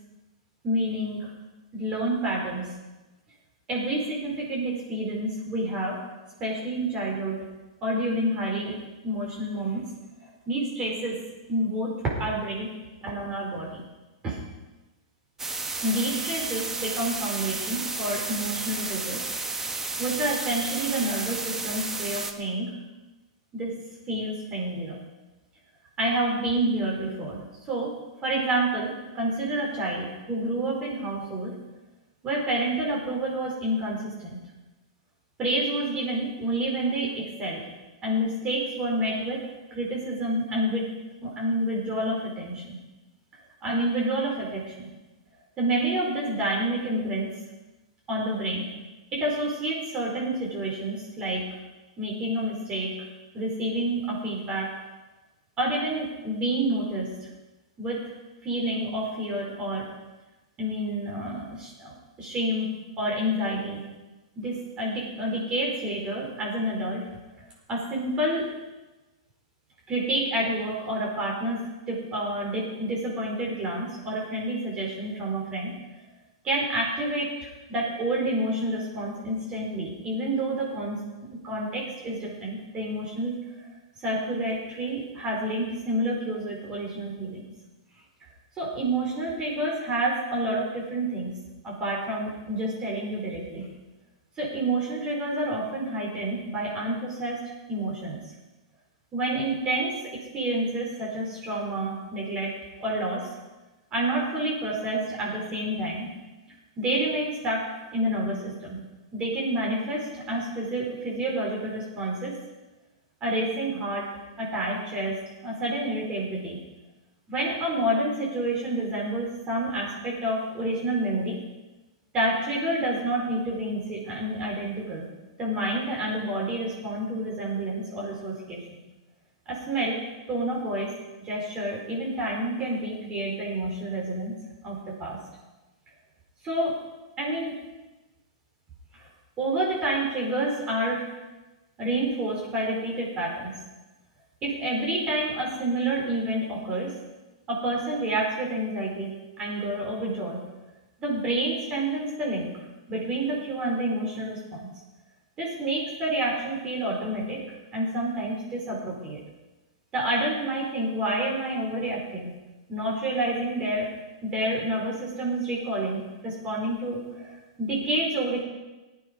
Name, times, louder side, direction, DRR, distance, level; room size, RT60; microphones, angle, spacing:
voice 1, 0.6-1.3 1.7-2.7 3.7-6.0 6.4-7.4 7.8-8.8 9.0-9.9 10.5-11.2 11.5-11.9 12.2-12.7 13.0-13.8 14.2-14.4 15.8-19.2 20.0-22.7 23.5-23.7 24.1-25.0 26.0-27.9 28.2-31.5 32.2-34.4 35.4-37.6 38.0-40.9 41.2-42.8 43.6-44.9 45.6-47.3 48.1-48.7 49.1-51.4 52.0-53.0 53.3-54.7 55.6-57.1 57.8-58.1 58.4-59.9 60.6-61.9 62.2-62.7 63.0-63.8 64.4-67.0 67.4-68.6 69.9-71.6 71.9-75.7 76.4-83.7 84.0-87.4 88.6-91.3 91.6-93.7 94.4-97.4 97.7-98.3 99.1-102.5 102.8-103.3 103.9-106.1 106.8-108.8 109.1-112.3 113.2-114.1 114.4-116.6 117.3-121.3 122.1-125.0 125.4-128.8 129.5-130.9 131.2-134.3 134.6-135.2 136.4-136.8 137.2-137.6 138.9-139.1 139.4-141.1 141.8-143.5 144.4-146.9 147.5-150.4 151.0-152.5 152.9-154.7 155.4-157.4 157.7-159.2 159.9-162.3 162.7-163.9 164.2-168.4, right 1 dB, 25° right, -3 dB, 5.0 m, -29 dB
sound 1, 15.4-22.3, right 3 dB, 10° right, 1.2 m, -32 dB
15.5 x 9.5 x 5.5 m, 1.1 s
hypercardioid pair, 120°, 3 cm